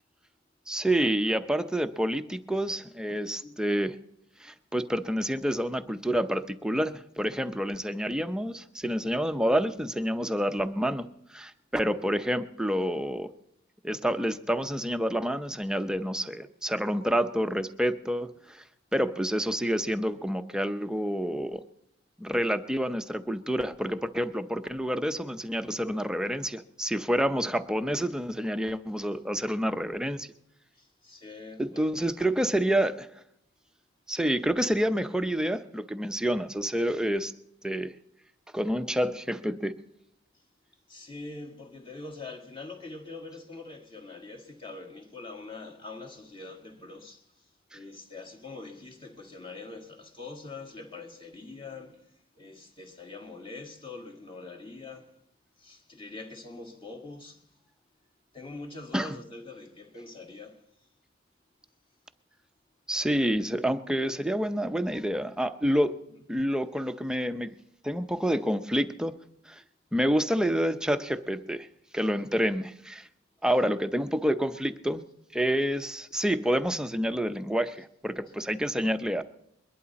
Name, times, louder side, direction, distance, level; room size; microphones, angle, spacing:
voice 1, 0.7-3.9 4.4-11.1 11.3-13.3 13.8-18.6 18.9-21.6 22.2-30.3 31.6-33.1 34.1-37.3 37.6-37.9 38.5-39.7 47.7-47.8 58.9-59.1 62.9-66.0 66.3-67.5 67.8-69.2 69.5-69.6 69.9-71.7 71.9-73.1 73.4-75.0 75.3-79.2, equal, 5° right, 0.6 m, -28 dB
voice 2, 30.7-32.3 40.4-40.5 40.9-55.2 55.6-57.6 58.3-60.9 62.9-63.1 66.1-66.2, left 3 dB, 25° left, 1.9 m, -44 dB
22.5 x 11.0 x 4.1 m
head